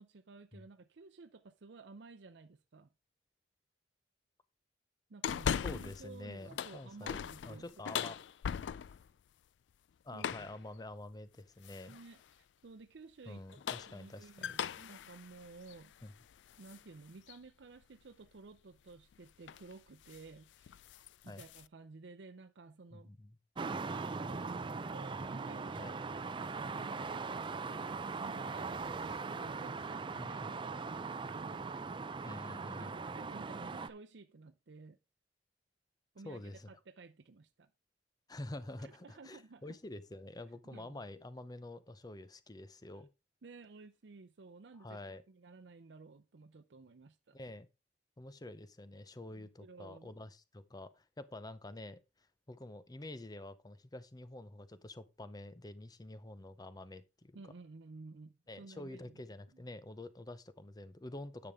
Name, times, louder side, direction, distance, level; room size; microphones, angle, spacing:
voice 1, 0.0-2.9 5.1-7.7 10.1-10.5 11.9-13.4 13.9-15.9 16.6-20.8 21.2-23.1 23.6-31.7 32.8-35.0 36.1-37.7 38.8-39.8 40.6-41.0 43.4-47.4 49.3-50.2 57.3-59.2 59.5-59.6, right 3 dB, 75° right, 0.6 m, -54 dB
sound 1, 5.2-6.1 6.4-9.1 10.2-10.6 11.6-12.1 13.4-16.8 17.3-17.4 18.9-19.1 19.5-19.7 20.0-20.3 20.6-21.7, left 8 dB, 80° left, 0.3 m, -40 dB
voice 2, 5.6-8.2 10.0-12.0 13.3-14.6 16.0-16.1 21.3-21.4 22.9-23.4 25.8-25.9 30.1-30.5 32.2-33.0 36.2-36.7 38.3-43.1 44.8-45.2 47.3-47.7 48.2-57.3 58.5-61.5, left 1 dB, 20° left, 0.6 m, -48 dB
sound 2, 23.6-33.9, right 4 dB, 25° right, 0.4 m, -40 dB
sound 3, 28.5-29.4, left 1 dB, 60° left, 2.3 m, -63 dB
10.0 x 6.9 x 3.5 m
head